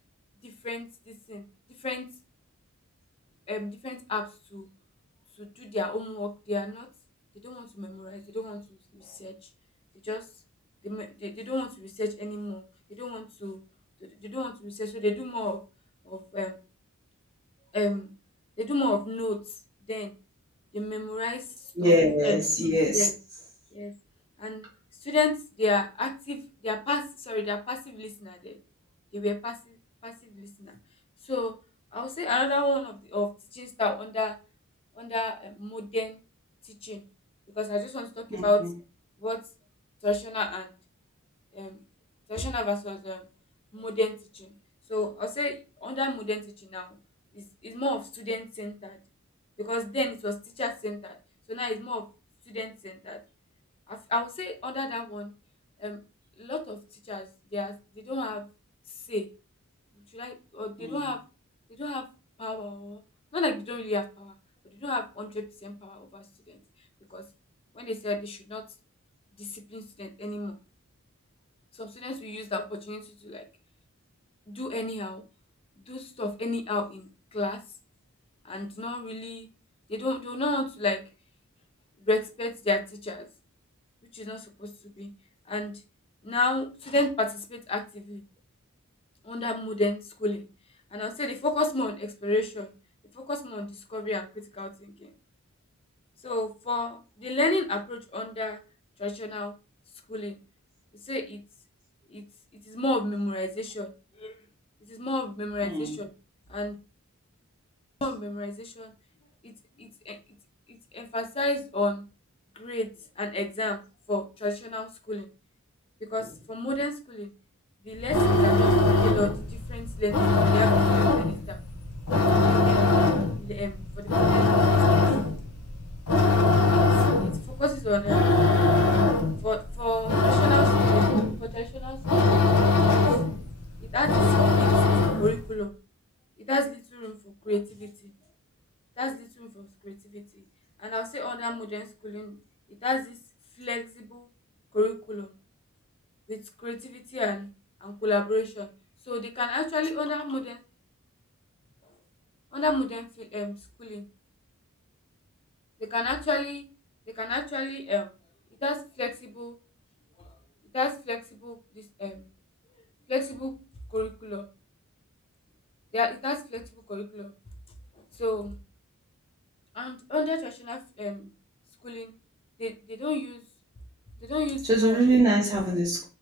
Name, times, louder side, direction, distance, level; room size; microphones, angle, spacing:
voice 1, 0.4-1.5 1.8-2.1 3.5-4.3 4.5-4.7 5.4-6.9 7.4-8.6 8.9-9.3 10.0-10.2 10.8-12.6 13.0-13.6 14.0-15.6 16.1-16.5 17.7-18.1 18.6-19.4 19.9-20.1 20.7-21.5 21.8-21.9 22.2-23.1 23.7-23.9 24.4-24.6 25.0-28.6 29.1-29.8 30.0-30.8 31.3-31.5 31.9-34.4 35.0-36.2 36.8-37.0 37.6-38.6 39.2-39.4 40.0-40.7 41.5-41.8 42.3-43.2 43.7-44.5 44.9-47.0 47.3-49.0 49.6-51.2 51.5-52.1 52.5-53.2 53.9-55.3 55.8-56.0 56.4-56.8 57.1-57.3 57.5-58.5 59.1-59.3 60.1-61.2 61.8-62.1 62.4-63.0 63.3-64.3 64.8-66.6 67.1-67.3 67.8-68.6 69.4-70.6 71.8-73.5 74.5-75.2 75.9-77.6 78.5-79.5 79.9-81.0 82.0-83.3 84.1-85.1 85.5-85.8 86.2-88.2 89.2-90.5 90.9-92.7 93.1-95.1 96.2-98.6 99.0-99.5 100.1-100.4 101.1-101.4 102.1-102.2 102.7-104.3 104.9-106.1 106.5-106.7 108.0-108.9 109.4-109.5 109.8-110.2 110.7-112.0 112.6-112.9 113.2-113.8 114.1-115.3 116.1-117.3 117.8-118.7 119.0-121.6 122.1-122.9 123.4-124.6 125.0-125.2 126.7-126.9 127.2-128.3 128.8-129.1 129.4-131.1 131.4-132.4 133.9-134.7 135.2-135.7 136.5-137.2 137.5-138.1 139.0-140.4 140.8-142.4 142.8-143.2 143.6-144.3 144.7-145.3 146.3-147.5 147.8-148.7 149.1-150.6 152.5-154.1 155.8-156.6 157.2-158.1 158.6-159.6 160.7-162.2 163.1-163.6 163.9-164.5 165.9-166.6 166.9-167.3 168.2-168.6 169.7-171.3 171.8-172.1 172.6-173.4 174.2-175.0 175.4-175.5, left 2 dB, 25° left, 0.5 m, -31 dB
voice 2, 21.8-23.1 38.3-38.7 60.8-61.0 105.6-105.9 174.7-176.0, right 1 dB, 15° right, 0.6 m, -23 dB
sound 1, 117.9-135.4, left 3 dB, 85° left, 0.7 m, -22 dB
3.2 x 3.1 x 2.8 m
head